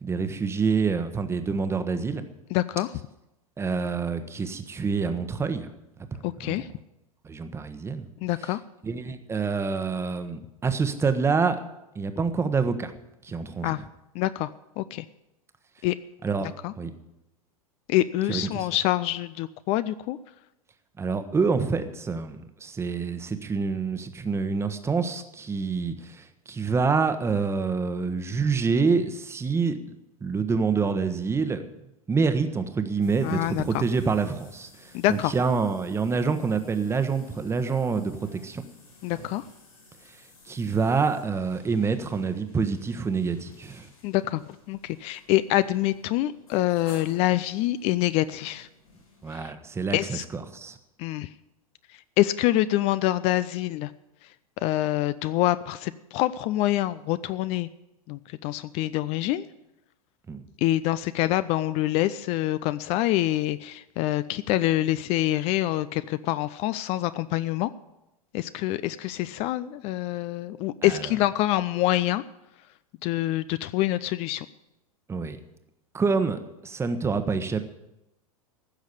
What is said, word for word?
des réfugiés, enfin des demandeurs d'asile. D'accord. Euh, qui est situé à Montreuil, à ok. région parisienne. D'accord. Et euh, à ce stade-là, il n'y a pas encore d'avocat qui entre en jeu. Ah, d'accord, ok. Et, Alors, oui. Et eux sont en charge de quoi, du coup? Alors, eux, en fait, c'est une, une, une instance qui, qui va euh, juger si le demandeur d'asile mérite, entre guillemets, d'être ah, protégé par la France. D'accord. Il y a un, il y a un agent qu'on appelle l'agent de protection. D'accord. Qui va euh, émettre un avis positif ou négatif. D'accord, ok. Et admettons, euh, l'avis est négatif. Voilà, c'est là que ça se corse. Hmm. Est-ce que le demandeur d'asile euh, doit, par ses propres moyens, retourner donc, dans son pays d'origine? Et dans ces cas-là, ben, on le laisse euh, comme ça, et euh, quitte à le laisser errer euh, quelque part en France sans accompagnement. Est-ce que est-ce que c'est ça euh, ou est-ce qu'il a encore un moyen de, de trouver une autre solution? Oui. Comme ça ne t'aura pas échappé,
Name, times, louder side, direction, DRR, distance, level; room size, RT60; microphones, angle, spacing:
voice 1, 0.0-2.2 3.6-5.7 6.1-6.5 7.2-8.1 8.8-11.6 11.9-12.9 13.2-13.7 16.2-16.5 16.8-16.9 18.3-18.7 21.0-29.8 30.2-31.6 32.1-38.6 40.5-43.9 49.2-50.2 50.5-50.7 60.3-60.4 70.8-71.0 75.1-75.4 75.9-77.7, right 5 dB, 15° right, 9 dB, 1.1 m, -27 dB
voice 2, 2.5-2.9 6.2-6.7 8.2-8.6 13.6-13.8 14.1-14.5 14.8-15.1 15.8-16.0 16.6-16.7 17.9-20.2 33.2-33.8 34.9-35.3 39.0-39.5 44.0-48.7 49.3-49.5 49.9-50.2 51.0-51.3 51.9-53.9 54.6-57.7 58.1-59.5 60.6-67.7 68.3-72.2 73.0-74.5, left 15 dB, 35° left, 15 dB, 0.4 m, -26 dB
sound 1, 33.0-49.4, left 2 dB, 75° left, 4.3 m, -54 dB
15.0 x 6.4 x 8.3 m, 0.92 s
figure-of-eight pair, 90°, 19 cm